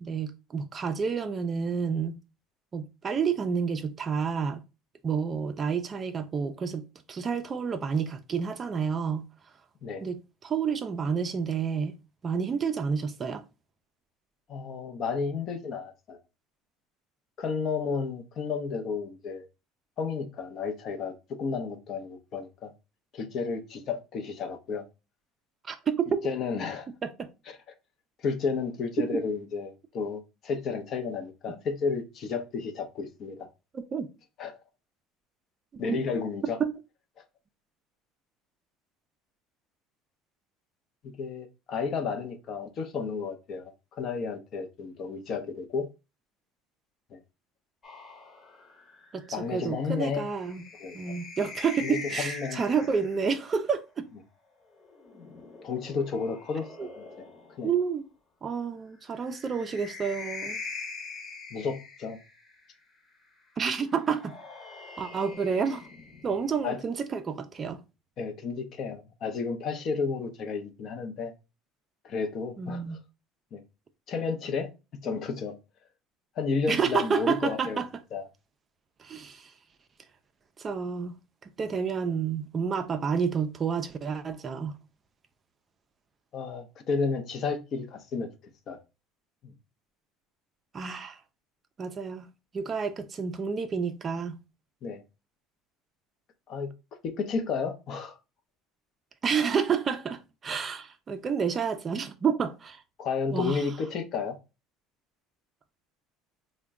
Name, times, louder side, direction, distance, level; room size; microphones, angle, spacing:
voice 1, 0.0-2.2 2.7-4.6 5.0-9.2 10.0-11.9 12.2-13.4 25.6-26.3 27.0-27.3 29.0-29.2 33.7-34.1 35.7-36.0 36.6-36.7 49.1-50.6 50.9-54.1 56.8-56.9 57.6-58.0 58.4-60.6 63.6-64.3 65.0-65.9 66.2-67.8 72.6-73.0 76.7-78.0 79.0-79.5 80.6-81.1 81.6-84.7 90.7-91.2 91.8-92.3 92.5-94.3 99.2-102.8 103.3-103.7, right 6 dB, 30° right, 0.4 m, -29 dB
voice 2, 14.5-16.2 17.4-19.5 20.0-21.1 21.4-22.7 23.1-24.8 26.2-26.9 28.2-33.5 34.4-34.5 35.8-36.6 41.2-45.9 47.1-47.2 49.3-50.3 50.8-51.0 51.8-52.6 55.6-57.1 57.6-57.7 61.5-62.2 66.6-66.8 68.2-71.3 72.0-73.0 73.5-73.6 74.1-74.7 75.0-75.5 76.4-77.8 78.1-78.2 86.3-88.3 88.7-88.8 89.4-89.5 94.8-95.0 96.5-96.7 97.0-98.2 103.0-104.4, left 5 dB, 45° left, 0.6 m, -32 dB
sound 1, 47.8-53.4 54.7-57.7 59.1-62.5 63.8-66.7, left 4 dB, 25° left, 0.9 m, -43 dB
3.6 x 2.1 x 3.4 m
cardioid pair, 120°, 0 cm